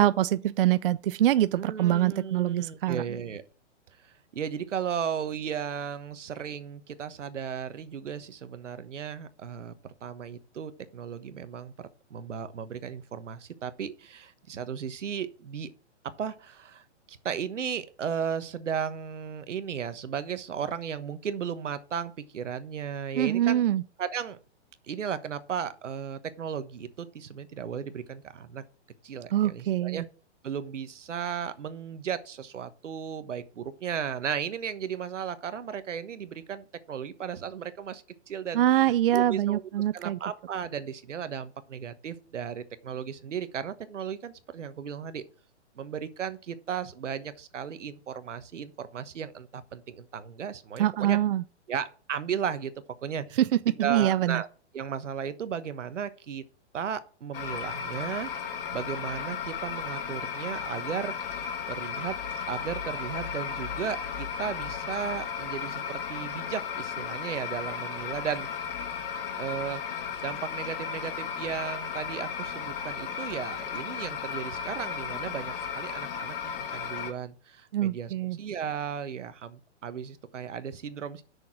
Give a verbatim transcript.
Hal positif dan negatifnya gitu perkembangan teknologi Mmm, iya iya sekarang. iya. Ya jadi kalau yang sering kita sadari juga sih sebenarnya, eee, pertama itu teknologi memang per memba memberikan informasi tapi di satu sisi di apa, kita ini, eee, sedang ini ya, sebagai seorang yang mungkin belum matang pikirannya, ya ini kan Mhm. kadang inilah kenapa, eee, teknologi itu ti sebenarnya tidak boleh diberikan ke anak kecil ya, yang istilahnya Oke. belum bisa meng-judge sesuatu baik buruknya. Nah ini nih yang jadi masalah, karena mereka ini diberikan teknologi pada saat mereka masih kecil dan Ah, iya belum bisa banyak banget memutuskan kayak gitu. apa-apa, dan di sinilah dampak negatif dari teknologi sendiri. Karena teknologi kan seperti yang aku bilang tadi, memberikan kita s banyak sekali informasi-informasi yang entah penting entah enggak, semuanya pokoknya Heeh. ya ambillah gitu pokoknya. Iya Ketika nah, bener. yang masalah itu bagaimana kita memilahnya, bagaimana kita mengaturnya agar terlihat agar terlihat dan juga kita bisa menjadi seperti bijak istilahnya ya dalam memilah dan, eee, dampak negatif-negatif yang tadi aku sebutkan itu ya ini yang terjadi sekarang, di mana banyak sekali anak-anak yang kecanduan media Oke. sosial, ya ham habis itu kayak ada sindrom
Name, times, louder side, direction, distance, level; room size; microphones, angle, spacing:
voice 1, 0.0-3.0 23.2-23.8 29.3-30.0 38.5-40.2 50.8-51.4 53.7-54.4 77.7-78.4, right 12 dB, 50° right, 0.4 m, -24 dB
voice 2, 1.5-3.4 4.0-9.7 10.0-15.7 16.0-23.6 24.0-24.4 24.9-28.6 29.0-30.1 30.4-39.6 39.9-45.2 45.7-51.2 51.7-52.7 53.0-53.4 53.8-54.5 54.7-56.4 56.7-62.2 62.5-68.5 69.4-70.0 70.2-81.2, right 7 dB, 85° right, 1.2 m, -35 dB
sound 1, 57.3-77.1, left 7 dB, 50° left, 1.5 m, -35 dB
7.1 x 6.4 x 7.5 m
hypercardioid pair, 150°, 36 cm